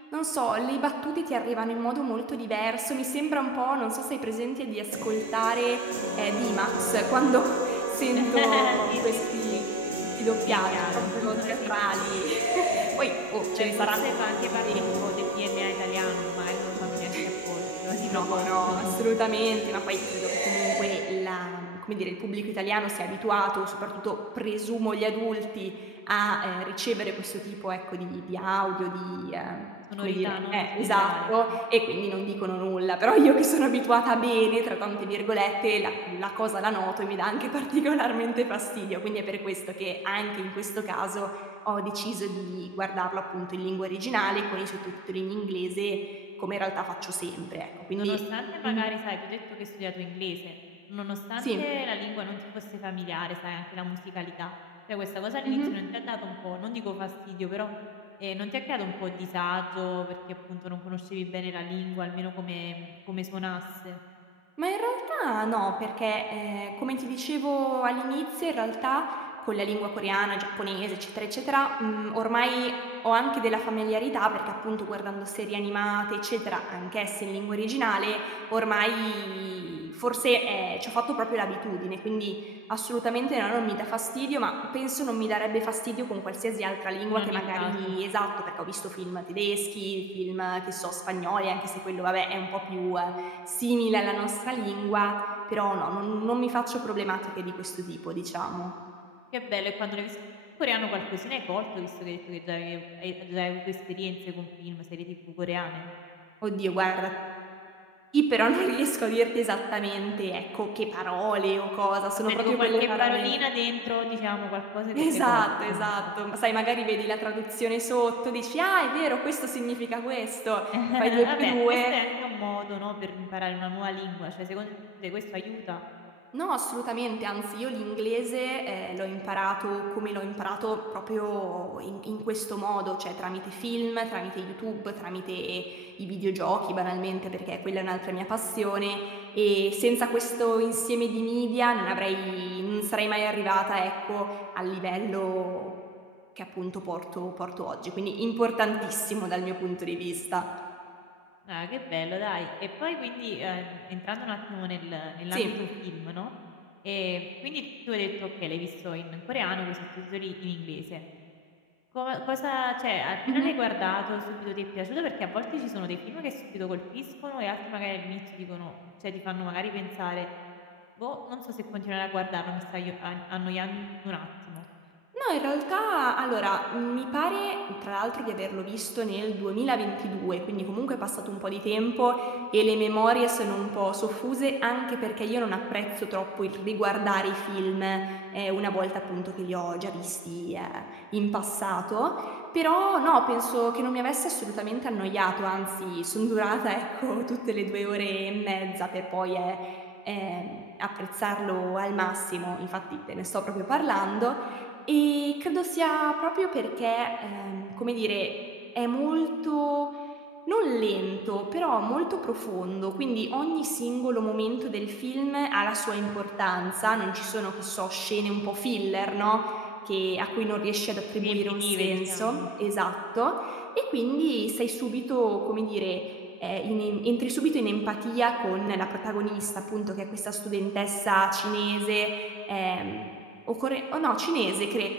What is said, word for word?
Non so, le battute ti arrivano in modo molto diverso, mi sembra un po', non so se hai presente di ascoltare, ehm, D-Max quando sento Sì, sì, sì, questi sì. questi Sì, doppiaggi ha proprio molto teatrali. similitudini. Poi, oh, ce Beh, ne saranno forse fa anche parte un po' del D N A italiano, magari non lo fanno neanche apposta, di No, no, proposito. assolutamente, ma poi credo che comunque la come dire, il pubblico italiano sia abituato, soprattutto presumo gli adulti, a, ehm, ricevere questo tipo, ecco, di di audio, di ehm, come Sonorità, dire no, eh, generali. esatto, e quindi non dicono nulla. Però io che sono abituata "bene", tra tante virgolette, la la cosa la noto e mi dà anche particolarmente fastidio. Quindi è per questo che anche in questo caso ho deciso di guardarlo appunto in lingua originale con i sottotitoli in inglese, come in realtà faccio sempre, ecco. Quindi Nonostante magari, mh. sai, tu hai detto che hai studiato inglese, nonostante Sì. la lingua non ti fosse familiare, sai, anche la musicalità, cioè questa cosa all'inizio non ti ha Mh-mh. dato un po', non dico fastidio, però, ehm, non ti ha creato un po' disagio perché appunto non conoscevi bene la lingua, almeno come come suonasse? Ma in realtà no, perché, ehm, come ti dicevo all'inizio, in realtà con la lingua coreana, giapponese, eccetera, eccetera, mhmm, ormai ho anche della familiarità perché appunto guardando serie animate, eccetera, anch'esse in lingua originale, ormai forse, ehm, ci ho fatto proprio l'abitudine, quindi assolutamente no, non mi dà fastidio, ma penso non mi darebbe fastidio con qualsiasi altra In lingua che ogni caso. magari esatto, perché ho visto film tedeschi, film, che so, spagnoli, anche se quello vabbè è un po' più eh, simile alla nostra lingua, però no, non non mi faccio problematiche di questo tipo, diciamo. Che bello, e quando l'hai visto in coreano qualcosina hai colto, visto che hai detto che già avev hai già hai avuto esperienze con film, serie T V coreane? Oddio, guarda, sì, però non riesco a dirti esattamente, ecco, che parole o cosa, sono Vabbè, tipo proprio quelle qualche parolina parole dentro, diciamo qualcosa che che Esatto, colto. esatto. Ma sai, magari vedi la traduzione sotto, dici: "Ah, è vero, questo significa questo." Fai due più Vabbè, questo è anche un due modo, no, per imparare una nuova lingua, cioè secondo te questo aiuta? No, assolutamente, anzi io l'inglese, ehm, l'ho imparato come l'ho imparato proprio in in questo modo, cioè tramite film, tramite YouTube, tramite i videogiochi banalmente, perché quella è un'altra mia passione e senza questo insieme di media non avrei non sarei mai arrivata, ecco, al livello che appunto porto porto oggi. Quindi importantissimo dal mio punto di vista. Ah, che bello dai. E poi quindi, ehm, entrando un attimo nel nell'ambito Sì. film, no, ehm, quindi tu hai detto: "Okay, l'hai visto in coreano coi sottotitoli in inglese." Co cosa cioè appena l'hai Mh-mh. guardato subito ti è piaciuto? Perché a volte ci sono dei film che subito colpiscono e altri magari all'inizio dicono cioè ti fanno magari pensare: "Boh, non so se continuare a guardarlo, mi sta aio an annoiando un attimo." No, in realtà allora, mi pare tra l'altro di averlo visto nel duemilaventidue, quindi comunque è passato un po' di tempo e le memorie sono un po' soffuse, anche perché io non apprezzo troppo il riguardare i film, ehm, una volta appunto che li ho già visti, ehm, in passato. Però no, penso che non mi avesse assolutamente annoiato, anzi son durata, ecco, tutte le due ore e mezza per poi, ehm, ehm, apprezzarlo al massimo, infatti te ne sto proprio parlando. E credo sia proprio perché, ehm, come dire, è molto non lento, però molto profondo, quindi ogni singolo momento del film ha la sua importanza, non ci sono, che so, scene un po' filler, no, che a cui non riesci ad attribuire un Riempitive senso diciamo. esatto, e quindi sei subito, come dire, ehm, in em entri subito in empatia con la protagonista, appunto, che è questa studentessa cinese, ehm, o core o no, cinese cre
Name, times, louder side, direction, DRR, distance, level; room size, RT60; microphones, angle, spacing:
voice 1, 0.1-9.7 10.2-14.0 14.5-15.0 17.1-17.3 18.1-29.7 30.0-44.8 45.1-48.2 48.6-48.9 51.4-51.6 55.5-55.7 64.6-72.7 73.0-88.3 88.6-95.1 95.5-98.7 106.4-107.1 108.1-113.4 114.9-120.7 121.0-121.9 126.3-145.7 146.4-150.5 155.3-155.5 163.3-163.5 175.1-202.8 203.1-208.3 208.7-209.9 210.5-233.1 233.5-234.9, right 3 dB, 15° right, 4 dB, 0.5 m, -29 dB
sound 1, 4.9-20.9, right 1 dB, 65° right, 1.0 m, -31 dB
voice 2, 8.1-9.2 9.5-9.6 10.4-12.1 13.5-18.9 29.9-31.6 47.9-50.6 50.9-54.5 54.9-57.7 58.2-60.2 60.5-64.0 87.1-87.9 99.3-100.1 100.6-105.9 112.2-116.1 120.7-125.8 151.4-156.3 156.8-161.0 161.9-168.7 169.0-170.3 171.0-174.6 221.2-222.5, left 7 dB, 40° left, 8 dB, 0.4 m, -33 dB
10.0 x 6.9 x 3.1 m, 2.3 s
figure-of-eight pair, 90°, 0 cm